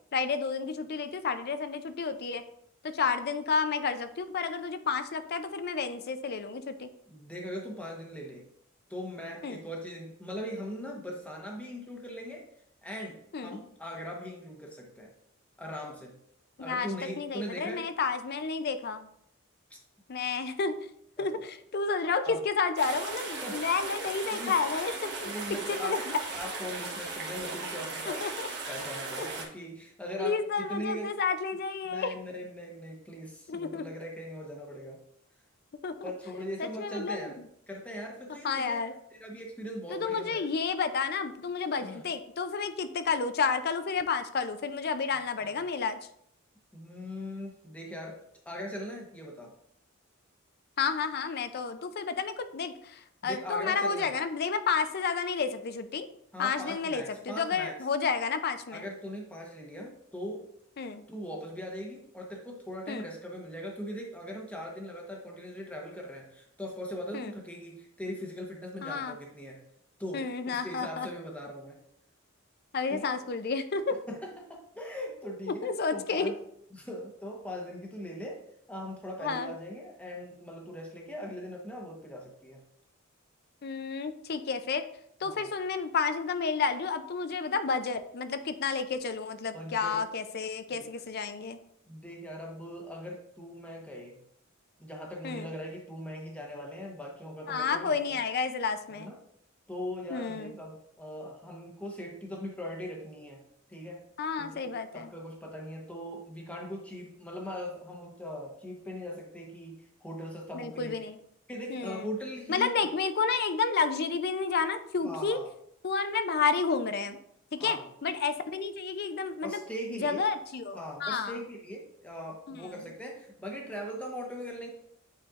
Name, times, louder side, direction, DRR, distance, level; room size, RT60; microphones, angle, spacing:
voice 1, 0.1-2.4 2.8-6.9 9.4-9.6 13.3-13.6 16.6-16.9 17.2-19.1 20.1-20.8 21.2-25.3 25.7-26.0 28.1-28.5 29.2-29.3 30.2-32.1 33.5-33.9 35.8-36.1 36.6-37.3 38.4-38.9 39.9-46.0 50.8-56.1 56.4-58.8 60.8-61.0 62.9-63.0 67.1-67.3 68.8-69.2 70.1-71.1 72.7-74.0 75.5-76.3 79.2-79.5 83.6-84.8 85.2-91.6 95.2-95.5 97.5-99.1 100.1-100.5 104.2-105.1 110.5-111.2 111.7-112.1 112.5-115.4 115.8-117.2 117.5-119.6 119.9-121.4 122.5-122.8, left 5 dB, 50° left, 11 dB, 0.5 m, -31 dB
voice 2, 7.1-8.4 8.9-12.4 12.8-15.1 15.6-16.1 16.6-17.9 19.7-19.8 21.2-21.4 22.3-22.4 23.4-23.6 24.3-24.5 25.2-26.0 26.3-28.2 28.7-31.1 31.8-35.0 36.0-38.8 39.1-40.4 41.8-42.0 45.4-45.6 46.7-49.5 53.2-54.1 56.3-57.8 58.7-60.5 61.1-69.6 70.0-71.8 72.9-73.2 74.1-75.6 75.9-76.3 76.7-78.4 78.7-82.6 85.2-85.5 89.5-90.0 90.7-90.9 91.8-94.2 94.8-98.2 98.9-99.2 99.7-103.4 103.7-104.0 104.4-110.9 111.5-112.7 115.0-115.5 117.6-117.9 119.4-120.3 120.7-124.7, equal, 5° left, -1 dB, 1.1 m, -40 dB
sound 1, 22.8-29.4, right 3 dB, 55° right, 1.3 m, -37 dB
8.7 x 4.3 x 2.5 m, 0.71 s
head